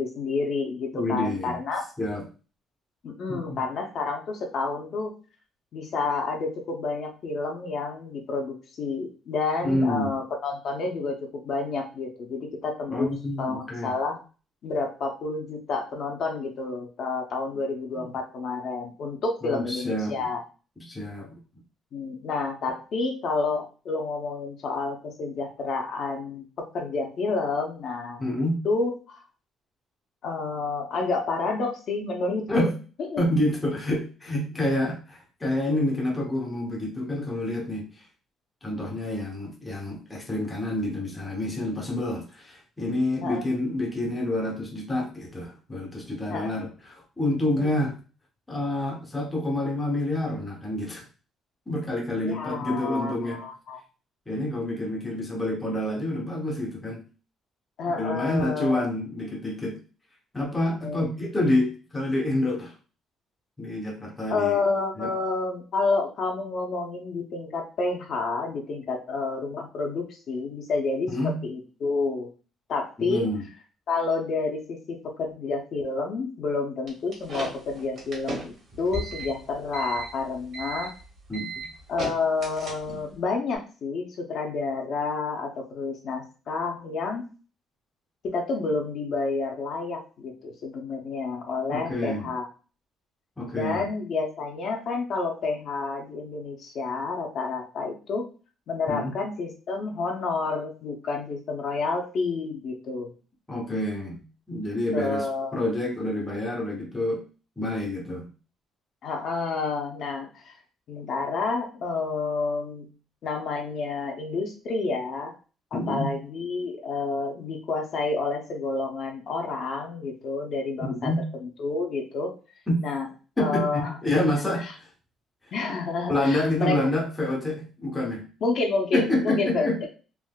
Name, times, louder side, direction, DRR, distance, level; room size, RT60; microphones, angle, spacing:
voice 1, 0.0-1.9 3.0-5.1 5.7-11.2 11.4-13.1 13.4-14.2 14.6-20.4 21.9-26.4 26.7-28.2 28.6-29.2 30.2-32.7 33.0-33.2 43.2-43.4 46.3-46.5 47.6-47.7 52.2-53.8 57.8-58.9 60.8-61.0 64.3-72.3 72.7-73.3 73.9-80.9 81.9-87.3 88.2-92.5 93.5-98.2 98.7-103.1 104.9-105.6 109.0-110.5 110.9-112.9 113.2-115.3 115.7-121.1 121.6-122.3 122.8-123.0 123.4-124.2 124.6-124.7 125.5-126.8 128.4-129.9, left 3 dB, 50° left, 1 dB, 0.6 m, -29 dB
voice 2, 0.9-1.5 2.0-2.2 3.3-3.6 9.6-10.1 12.9-13.9 17.9-18.1 19.4-20.3 20.8-21.3 28.2-28.6 32.5-32.7 33.2-38.0 38.6-48.0 48.5-51.1 51.7-53.4 54.3-57.0 57.9-59.8 60.3-62.7 63.6-64.6 65.0-65.1 71.1-71.4 73.0-73.4 81.3-81.5 91.7-92.3 93.4-93.9 98.9-99.1 103.5-104.2 104.5-105.3 105.5-107.2 107.6-108.3 115.7-116.1 120.8-121.2 122.7-122.8 123.4-124.9 126.1-128.2 128.9-129.9, left 1 dB, 10° left, -1 dB, 0.7 m, -28 dB
sound 1, 76.9-83.1, right 2 dB, 45° right, 1.3 m, -36 dB
3.5 x 2.6 x 2.2 m, 0.35 s
cardioid pair, 165°, 0 cm